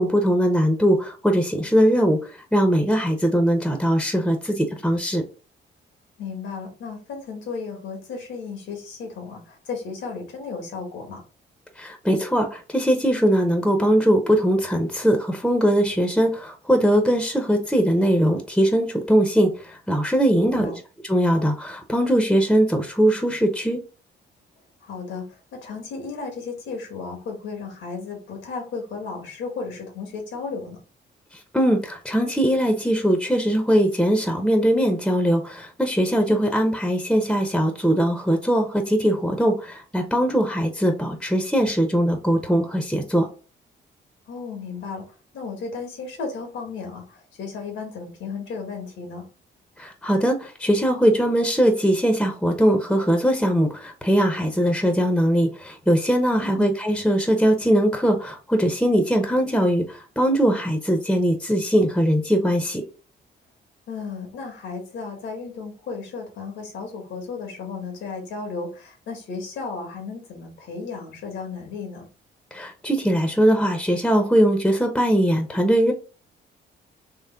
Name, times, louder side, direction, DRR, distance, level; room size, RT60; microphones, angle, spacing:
voice 1, 0.0-5.2 11.8-20.7 21.0-23.8 31.3-43.3 49.8-62.8 72.5-75.9, equal, 5° left, 5 dB, 0.7 m, -21 dB
voice 2, 6.2-11.2 20.4-20.8 24.8-30.8 36.3-36.4 44.3-45.0 45.3-49.2 56.3-56.7 63.9-72.1, left 4 dB, 90° left, 2 dB, 1.8 m, -34 dB
3.7 x 3.1 x 4.3 m, 0.36 s
cardioid pair, 110°, 19 cm